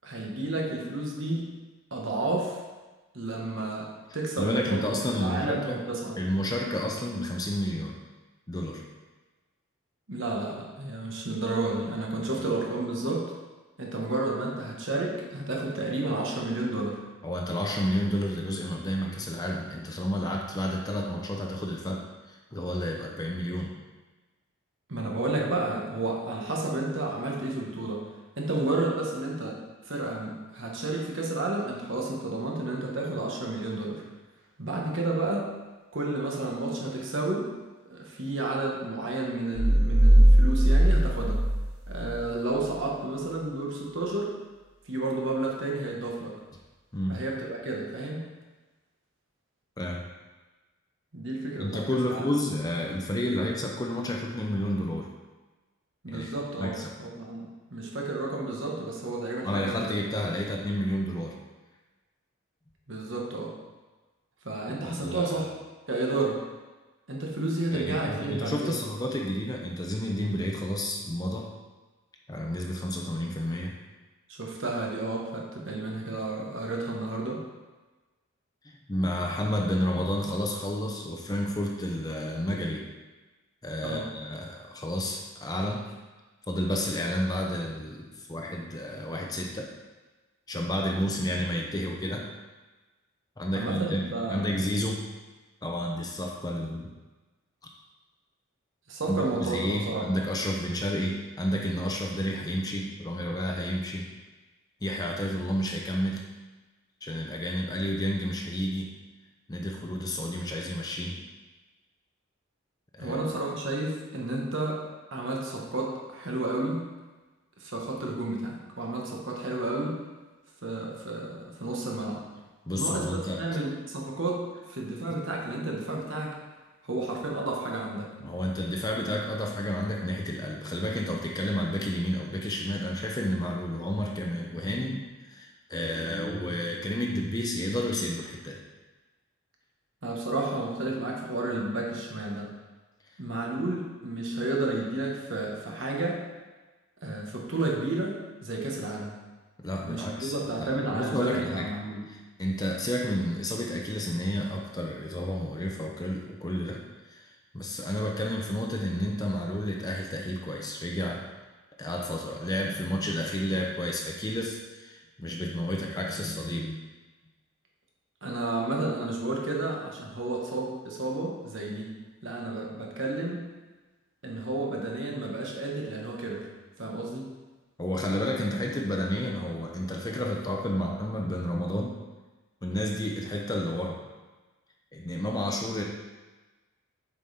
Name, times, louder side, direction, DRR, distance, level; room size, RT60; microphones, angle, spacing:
voice 1, 0.0-1.5 1.9-2.6 3.1-4.8 5.2-6.2 10.1-13.3 13.8-17.0 24.9-28.0 28.4-34.0 34.6-35.5 35.9-37.5 37.9-41.4 41.9-44.3 44.8-46.4 47.1-48.3 51.1-52.2 56.0-59.9 62.9-63.5 64.4-65.5 65.9-66.4 67.1-68.7 74.3-77.4 83.8-84.1 93.5-94.4 98.9-100.1 113.0-114.8 115.1-116.9 117.6-120.0 120.6-122.2 122.7-126.4 126.8-128.1 140.0-142.5 143.2-146.2 147.0-149.2 149.9-152.1 168.2-171.9 172.2-173.4 174.2-176.5 176.8-177.3, right 2 dB, 60° right, -1 dB, 1.3 m, -31 dB
voice 2, 4.4-5.8 6.2-8.0 8.5-8.8 17.2-23.8 46.9-47.2 49.8-50.1 51.6-55.1 56.1-56.3 56.6-57.0 59.4-61.4 64.7-65.3 67.7-71.5 72.3-73.8 78.6-82.9 83.6-85.8 86.5-89.7 90.5-92.3 93.4-95.0 95.6-96.9 99.0-104.1 104.8-106.3 107.0-109.0 109.5-111.2 112.9-113.2 122.7-123.4 128.2-138.6 149.6-150.3 150.6-151.7 152.1-157.3 157.5-161.3 161.8-166.8 177.8-182.0 182.6-184.0 184.9-185.8, equal, 20° left, 1 dB, 0.6 m, -31 dB
sound 1, 39.6-42.3, right 1 dB, 80° right, 0.9 m, -19 dB
7.4 x 5.2 x 4.2 m, 1.2 s
head